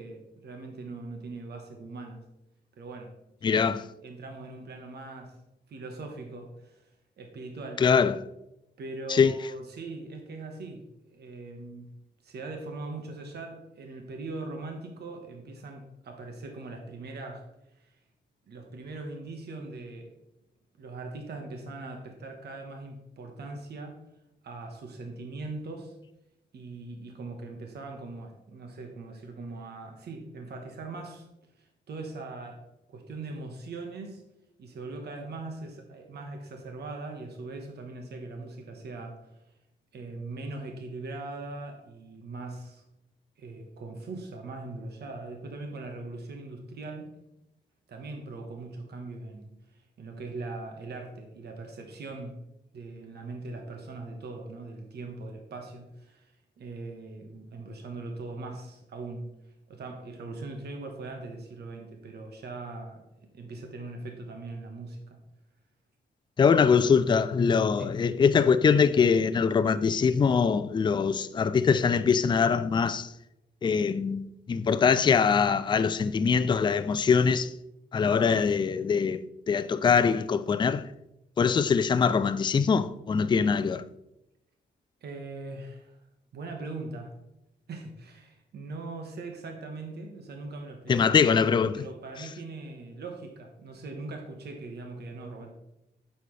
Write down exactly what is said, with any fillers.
que realmente no, no tiene bases humanas. Pero bueno, mirá, entramos en un plano más filosófico, espiritual. Claro. Pero sí, sí es que es así. Eh, se ha deformado mucho. O sea, ya en el periodo romántico empiezan a aparecer como las primeras, los primeros indicios de los artistas empezaban a prestar cada vez más importancia a sus sentimientos y, y como que empezaban como, no sé cómo decirlo, como a, sí, enfatizar más toda esa cuestión de emociones y se volvió cada vez más, más exacerbada y a su vez eso también hacía que la música sea eh, menos equilibrada y más eh, confusa, más embrollada. Después también con la revolución industrial también provocó muchos cambios en, en lo que es la, el arte y la percepción de, en la mente de las personas de todo, ¿no? Del tiempo, del espacio, eh, embrollándolo todo más aún. La revolución industrial igual fue antes del siglo veinte, pero ya empieza a tener un efecto también en la música. Te hago una consulta. Lo, esta cuestión de que en el romanticismo los artistas ya le empiezan a dar más eh, importancia a, a los sentimientos, a las emociones a la hora de, de, de tocar y componer, ¿por eso se le llama romanticismo o no tiene nada que ver? Eh, buena pregunta. No sé exactamente, o sea, nunca me lo expliqué. Te maté con la pregunta. Pero para mí tiene lógica. No sé, nunca escuché que digamos que no,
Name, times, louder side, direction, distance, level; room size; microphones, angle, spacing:
voice 1, 0.0-2.2 2.8-3.1 3.5-3.6 4.0-5.3 5.7-6.8 7.2-7.8 8.8-10.8 11.1-11.9 12.2-17.4 17.8-17.9 18.5-20.1 20.8-24.0 24.4-25.9 26.5-31.2 31.6-32.6 32.9-34.2 34.6-39.2 39.9-42.8 43.4-47.1 47.9-52.3 52.7-56.3 56.6-59.3 59.7-65.2 67.8-68.0 85.0-85.9 86.3-87.1 87.7-91.1 91.4-95.5, right 3 dB, 65° right, 1.3 m, -40 dB
voice 2, 3.4-3.8 7.8-8.2 9.1-9.3 66.4-73.1 73.6-77.5 77.9-79.2 79.5-80.8 81.4-83.8 90.9-91.9, left 6 dB, 25° left, 0.4 m, -23 dB
9.1 x 7.0 x 3.3 m
wide cardioid pair, 140°, 18 cm